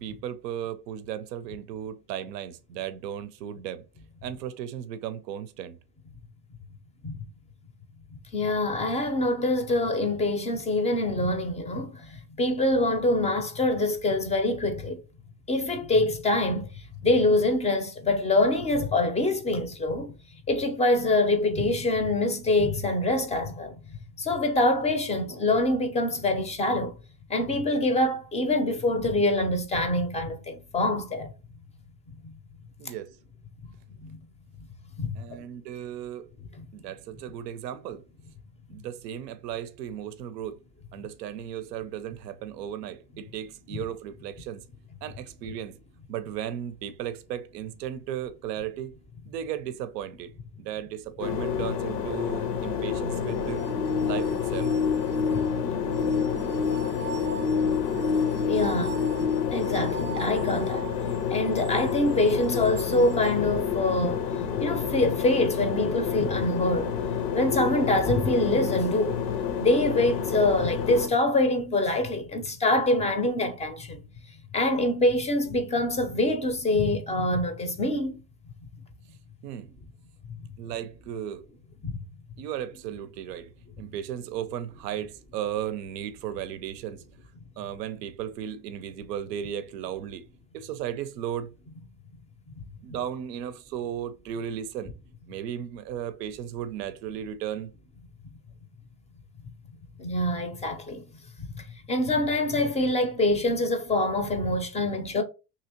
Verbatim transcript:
People pu- push themselves into timelines that don't suit them, and frustrations become constant. Yeah, I have noticed uh, impatience even in learning, you know. People want to master the skills very quickly. If it takes time, they lose interest, but learning has always been slow. It requires uh, repetition, mistakes, and rest as well. So, without patience, learning becomes very shallow, and people give up even before the real understanding kind of thing forms there. Yes. And uh, that's such a good example. The same applies to emotional growth. Understanding yourself doesn't happen overnight. It takes year of reflections and experience. But when people expect instant uh, clarity, they get disappointed. That disappointment turns into impatience with uh, life itself. Yeah, exactly. I got that. And I think patience also kind of, uh, you know, fa- fades when people feel unheard. When someone doesn't feel listened to, they wait, uh, like they stop waiting politely and start demanding the attention. And impatience becomes a way to say, uh, notice me. Hmm. Like uh, You are absolutely right. Impatience often hides a need for validations. Uh, when people feel invisible, they react loudly. If society slowed down enough so truly listen, maybe uh, patience would naturally return. Yeah, exactly. And sometimes I feel like patience is a form of emotional maturity.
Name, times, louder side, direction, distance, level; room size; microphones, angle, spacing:
voice 1, 0.0-3.8 4.2-5.8 32.8-33.1 35.2-36.3 36.7-38.0 38.7-40.6 40.9-44.6 45.0-45.8 46.1-48.9 49.3-50.3 50.6-53.6 54.0-54.7 79.4-79.7 80.6-81.5 82.4-83.5 83.8-87.0 87.6-90.2 90.5-91.5 92.8-94.9 95.3-97.7, right 10 dB, 90° right, 0.5 m, -35 dB
voice 2, 8.3-15.0 15.5-20.1 20.5-26.9 27.3-31.3 32.2-32.3 34.0-34.2 35.0-35.2 36.6-36.7 43.7-43.8 55.3-55.4 57.9-58.0 58.5-60.9 61.3-66.9 67.3-69.2 69.6-74.0 74.5-78.2 81.8-82.0 92.6-92.7 100.0-101.0 101.4-105.2, left 2 dB, 15° left, 0.4 m, -25 dB
sound 1, 51.2-71.1, left 7 dB, 85° left, 0.6 m, -29 dB
sound 2, 53.3-61.0 61.7-61.8 62.8-62.9, left 4 dB, 25° right, 0.6 m, -29 dB
2.9 x 2.8 x 2.8 m
hypercardioid pair, 95°, 48 cm